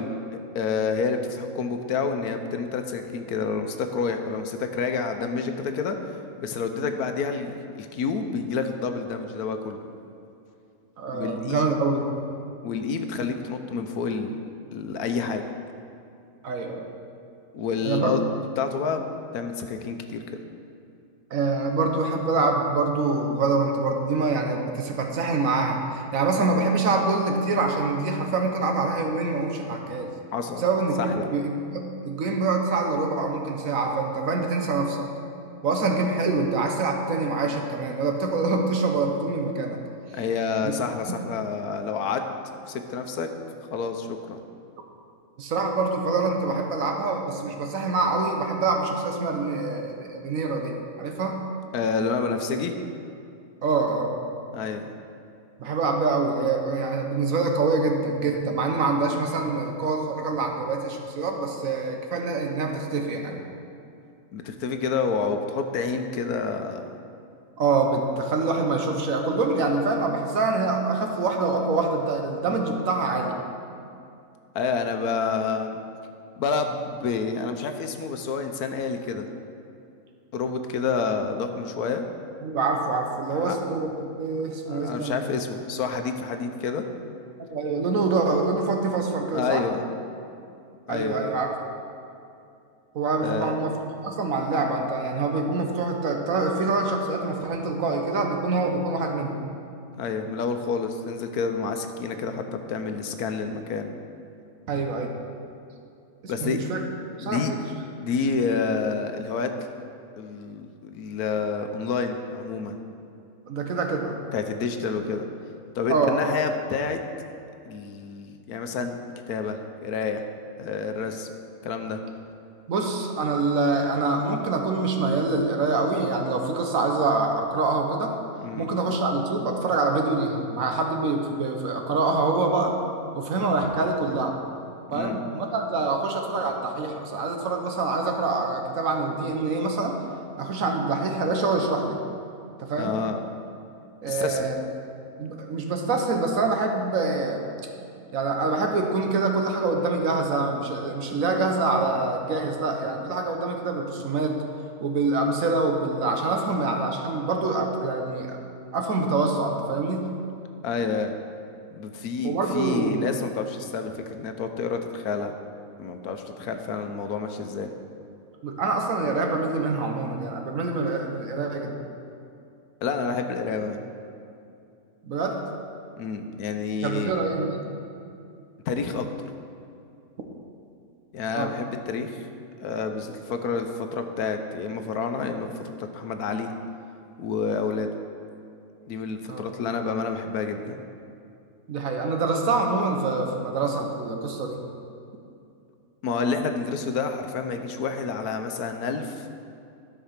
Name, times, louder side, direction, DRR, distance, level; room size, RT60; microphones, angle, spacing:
voice 1, 0.0-6.0 6.4-9.8 11.1-11.7 12.6-14.4 14.7-15.4 17.5-18.2 18.6-19.1 19.3-20.2 30.3-30.6 31.0-31.3 40.1-42.2 42.6-43.3 43.7-44.4 51.7-52.8 54.5-54.9 64.3-66.8 74.5-75.8 76.4-79.3 80.3-82.1 83.3-83.6 84.7-86.8 89.3-89.8 90.9-91.2 93.2-93.5 100.0-103.9 106.3-106.6 107.2-107.5 108.0-109.7 110.2-112.8 114.3-115.3 115.7-117.0 117.7-119.0 119.3-120.2 120.6-121.3 121.6-122.0 128.4-128.7 134.9-135.2 142.8-143.2 144.1-144.5 160.6-161.1 161.7-165.3 165.8-167.7 172.8-173.8 176.0-177.1 178.7-179.3 181.1-182.3 182.6-185.5 185.8-186.5 187.2-187.9 188.9-190.8 196.0-199.3, left 5 dB, 80° left, 6 dB, 1.2 m, -28 dB
voice 2, 11.0-12.0 16.4-16.9 17.8-18.1 21.3-30.1 30.6-35.0 35.6-39.8 40.6-40.7 45.4-51.4 53.6-54.1 55.6-63.4 67.6-73.4 82.4-85.2 87.4-89.6 90.9-91.6 92.9-93.7 94.0-99.4 104.7-105.1 106.2-106.8 107.2-107.6 113.5-114.2 115.9-116.2 122.7-128.1 128.6-132.8 133.1-134.3 134.9-140.0 140.4-142.0 142.6-143.0 144.0-144.6 145.2-147.5 148.1-154.4 154.8-158.4 158.7-160.1 162.2-163.1 168.4-171.9 175.0-175.4 176.8-177.7 181.3-181.5 189.3-189.4 191.7-194.6, right 3 dB, 65° right, 3 dB, 1.3 m, -25 dB
12.5 x 4.8 x 5.8 m, 2.5 s
omnidirectional pair, 1.6 m